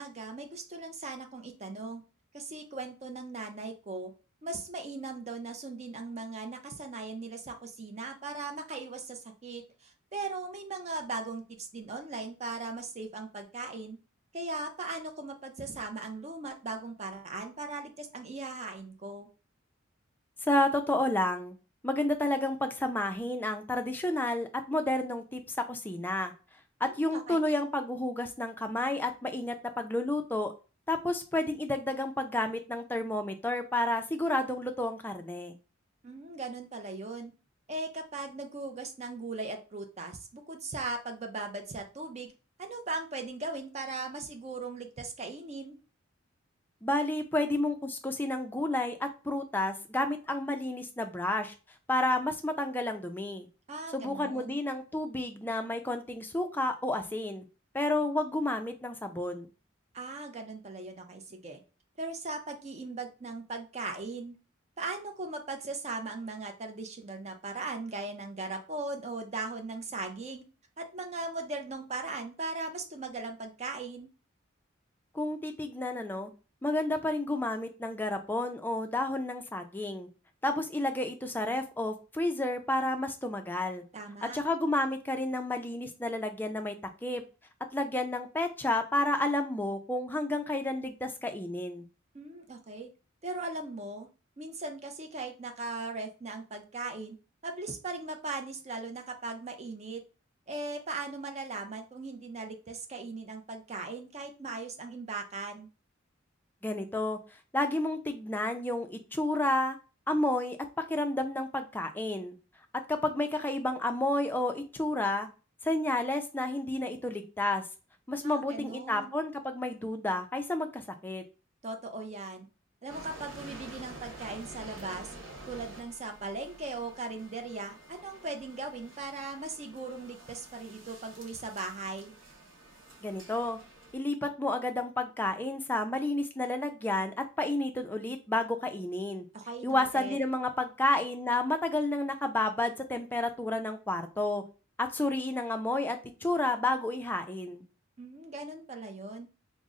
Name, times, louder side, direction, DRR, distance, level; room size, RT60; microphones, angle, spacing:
voice 1, 0.0-2.0 2.3-4.1 4.4-14.0 14.3-19.3 26.8-27.4 36.0-37.3 37.7-42.3 42.6-45.8 53.7-54.6 59.9-61.6 62.0-64.4 64.8-70.4 70.8-74.1 83.9-84.4 92.1-92.9 93.2-94.1 94.4-97.2 97.4-100.0 100.5-105.7 118.2-119.2 121.6-122.5 122.8-125.1 125.5-132.1 139.3-140.2 148.0-149.3, right 3 dB, 35° right, 5 dB, 0.6 m, -38 dB
voice 2, 20.4-21.6 21.8-26.3 26.8-30.5 30.9-35.5 46.8-51.5 51.9-53.5 53.9-57.4 57.7-59.5 75.1-76.3 76.6-80.1 80.4-83.8 84.2-86.7 87.0-87.2 87.7-91.8 106.6-107.2 107.5-109.8 110.1-112.3 112.9-115.3 115.6-117.6 118.1-121.2 133.0-133.6 133.9-139.2 139.6-144.4 144.8-147.6, left 1 dB, 10° left, 6 dB, 0.3 m, -31 dB
Escalator weiting Train GO(Syrecka), 122.9-134.0, right 2 dB, 75° right, 1.1 m, -49 dB
3.7 x 2.0 x 3.7 m, 0.33 s
head